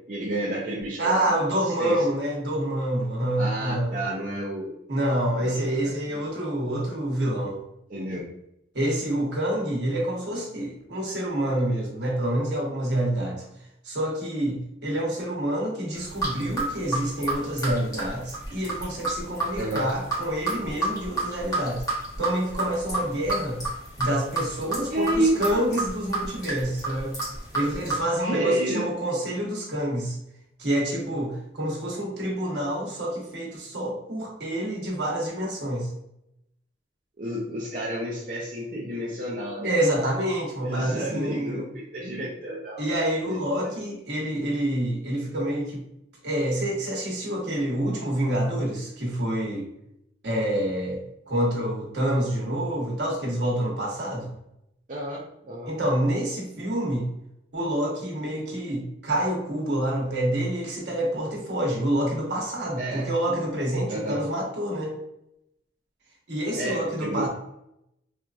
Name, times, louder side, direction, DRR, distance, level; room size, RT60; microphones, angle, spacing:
voice 1, 0.1-1.4 1.8-2.0 3.4-4.8 5.4-6.2 7.9-8.2 19.6-19.8 24.9-25.3 28.2-28.8 37.2-39.8 40.6-42.9 43.2-43.7 54.9-55.2 55.4-55.7 62.8-63.0 63.9-64.2 66.5-67.3, right 1 dB, 45° right, -6 dB, 0.6 m, -30 dB
voice 2, 1.0-3.9 4.9-7.6 8.7-13.4 13.8-21.8 22.2-23.7 24.0-27.1 27.5-30.2 30.6-35.9 39.6-41.6 42.8-45.8 46.2-49.7 50.2-51.0 51.3-54.3 55.6-57.0 57.5-64.9 66.3-67.3, right 1 dB, 70° right, -2 dB, 1.1 m, -27 dB
sound 1, 16.0-28.0, right 2 dB, 20° left, 1.1 m, -30 dB
4.3 x 2.3 x 2.5 m, 0.80 s
head